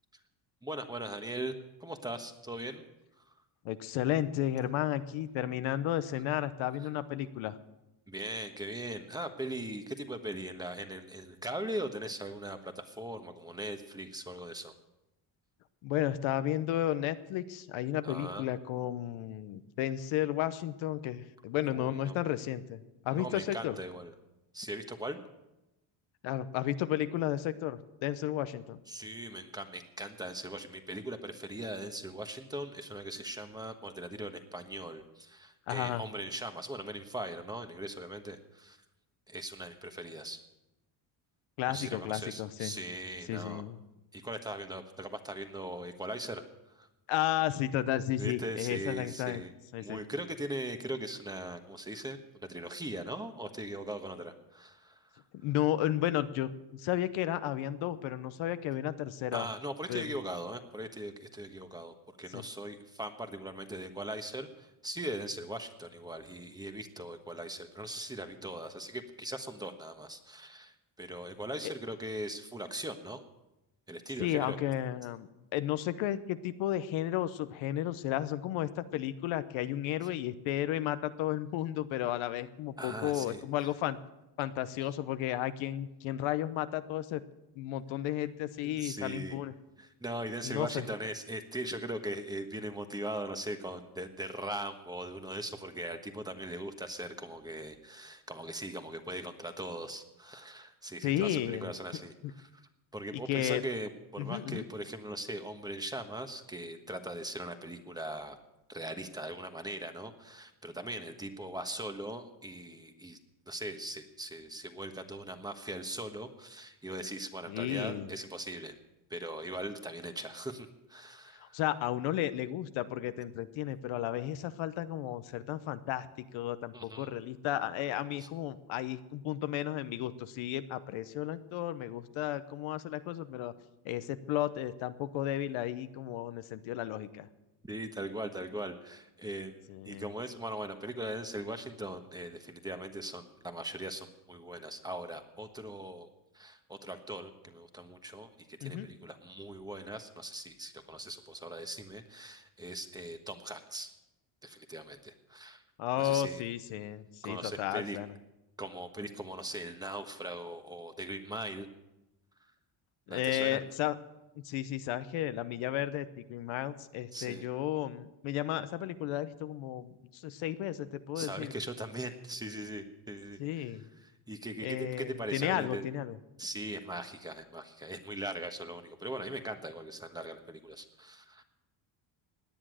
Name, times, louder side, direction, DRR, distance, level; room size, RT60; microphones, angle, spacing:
voice 1, 0.6-2.8 3.2-3.3 6.8-6.9 8.1-14.7 18.0-18.4 21.7-22.2 23.1-24.1 24.5-25.2 28.9-38.8 39.3-40.4 41.7-43.6 44.1-46.9 48.2-49.5 49.8-55.2 59.3-73.2 73.9-74.6 80.0-80.1 82.8-83.7 84.8-84.9 88.6-89.4 89.8-108.4 108.7-113.2 113.5-118.8 119.1-121.6 126.7-127.1 128.2-128.3 137.7-139.6 139.8-146.1 146.3-153.9 154.4-155.6 156.0-156.4 157.2-158.0 158.6-161.7 163.1-163.6 167.1-167.5 171.1-175.9 176.4-181.4, right 1 dB, 10° right, 7 dB, 1.2 m, -40 dB
voice 2, 3.6-7.6 15.8-23.8 26.2-28.8 35.7-36.0 41.6-42.7 43.3-43.8 47.1-49.4 49.7-50.0 55.4-59.5 59.9-60.1 62.3-62.4 74.2-84.0 84.4-87.2 87.6-89.5 90.4-90.8 101.0-101.7 103.1-103.6 104.2-104.6 117.5-118.1 121.4-133.5 133.8-137.3 139.7-140.1 148.6-148.9 155.8-158.1 163.1-163.9 164.4-171.5 173.4-173.9 174.6-176.2, left 13 dB, 85° left, 12 dB, 0.9 m, -33 dB
17.5 x 10.0 x 6.4 m, 0.94 s
cardioid pair, 115°, 47 cm